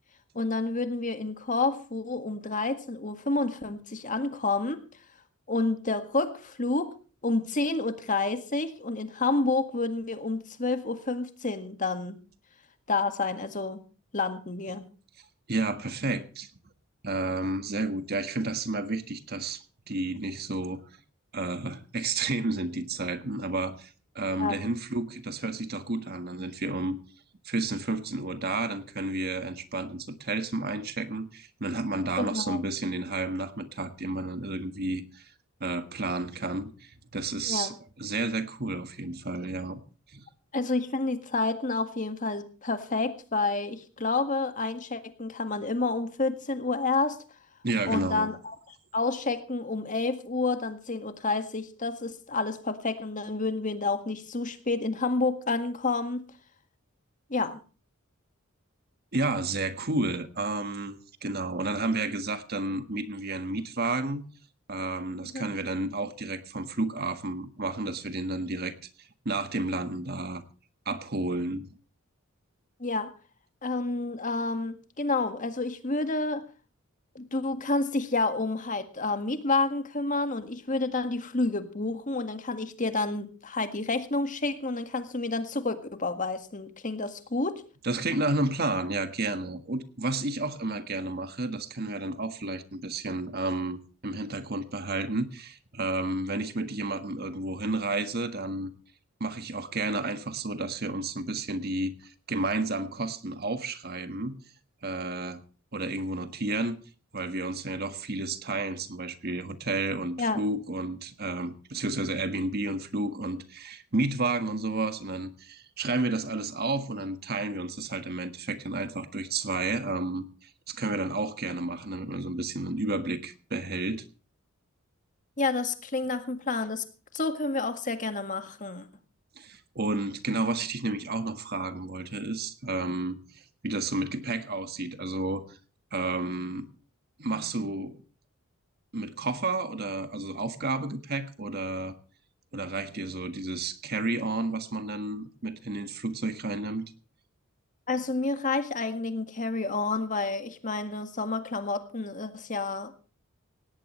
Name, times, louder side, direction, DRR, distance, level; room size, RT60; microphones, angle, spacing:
voice 1, 0.4-4.8 5.5-6.9 7.2-12.2 12.9-13.8 14.1-14.8 24.4-24.6 32.2-32.6 37.5-37.7 40.5-47.2 47.8-56.3 57.3-57.6 65.3-65.4 72.8-73.1 73.6-76.5 77.2-87.6 110.2-110.4 125.4-126.8 127.1-128.9 147.9-152.9, left 3 dB, 40° left, 9 dB, 1.8 m, -29 dB
voice 2, 15.5-16.5 17.0-20.8 21.3-27.0 27.4-35.3 35.6-37.7 38.0-39.8 40.1-40.2 47.6-48.3 59.1-64.2 64.7-68.7 69.2-70.4 70.8-71.7 87.8-98.7 99.2-104.4 104.8-105.4 105.7-106.8 107.1-124.0 129.4-135.6 135.9-136.7 137.2-138.0 138.9-141.9 142.5-146.9, right 2 dB, 50° right, 10 dB, 1.5 m, -31 dB
18.0 x 17.5 x 3.2 m, 0.36 s
head